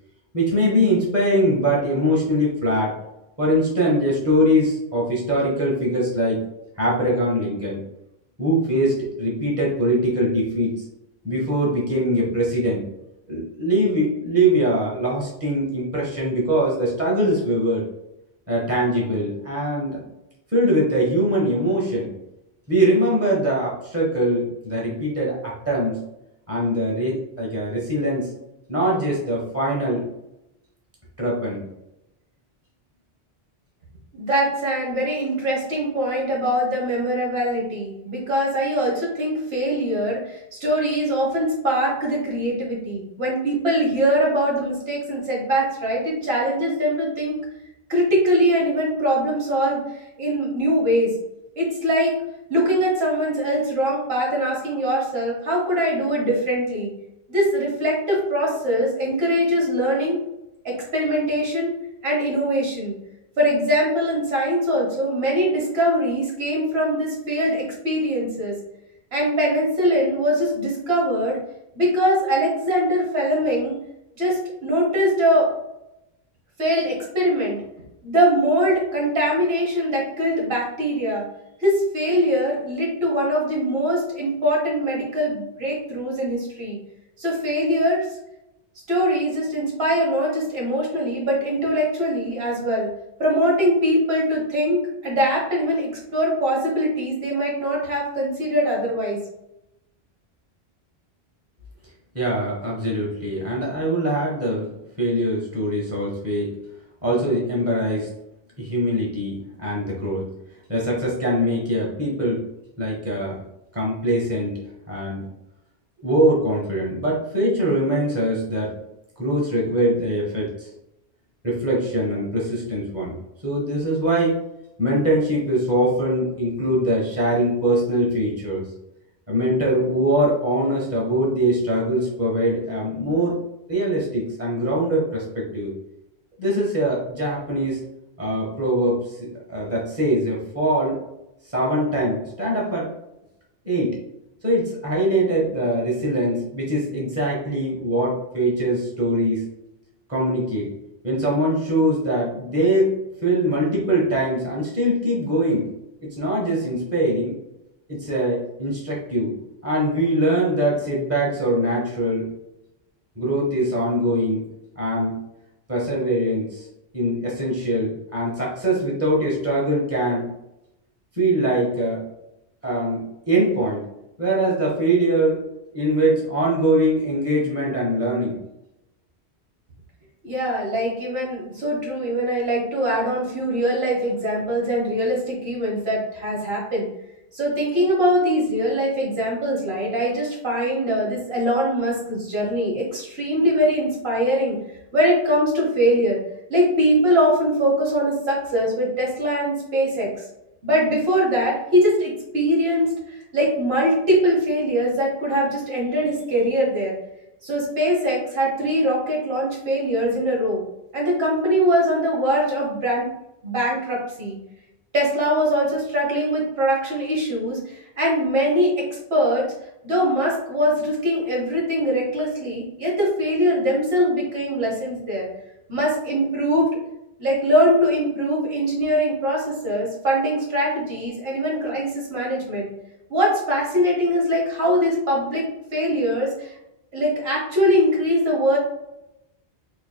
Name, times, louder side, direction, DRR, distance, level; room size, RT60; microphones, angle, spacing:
voice 1, 0.3-3.0 3.4-6.4 6.8-7.8 8.4-10.8 11.2-12.8 13.3-17.9 18.5-20.0 20.5-22.1 22.7-26.0 26.5-28.3 28.7-30.0 31.2-31.6 102.1-104.7 105.0-106.5 107.0-108.1 108.6-110.3 110.7-112.4 112.8-113.4 113.7-114.6 114.9-115.3 116.0-118.7 119.2-120.7 121.4-123.1 123.4-124.4 124.8-128.7 129.3-133.4 133.7-135.7 136.4-137.8 138.2-141.0 141.5-142.9 143.6-144.0 144.4-149.4 150.1-150.7 151.0-152.9 153.2-155.7 156.0-157.4 157.9-162.3 163.2-164.4 164.8-165.2 165.7-166.6 166.9-170.3 171.2-172.0 172.6-173.8 174.2-175.4 175.7-178.4, right 1 dB, 15° right, -4 dB, 1.1 m, -22 dB
voice 2, 34.1-47.4 47.9-51.1 51.6-52.1 52.5-56.9 57.3-60.2 60.6-61.7 62.0-62.9 63.4-68.6 69.1-71.4 71.7-73.8 74.1-75.5 76.6-77.6 78.0-81.2 81.6-86.8 87.2-88.1 88.9-92.9 93.2-99.2 180.2-186.9 187.3-194.6 194.9-196.2 196.5-200.1 200.6-206.9 207.4-210.6 210.9-213.1 213.4-214.4 214.9-219.5 219.8-225.3 225.7-226.8 227.2-232.7 233.1-236.5 236.9-238.6, equal, 70° right, -2 dB, 1.4 m, -22 dB
4.7 x 3.0 x 2.2 m, 0.86 s
omnidirectional pair, 1.1 m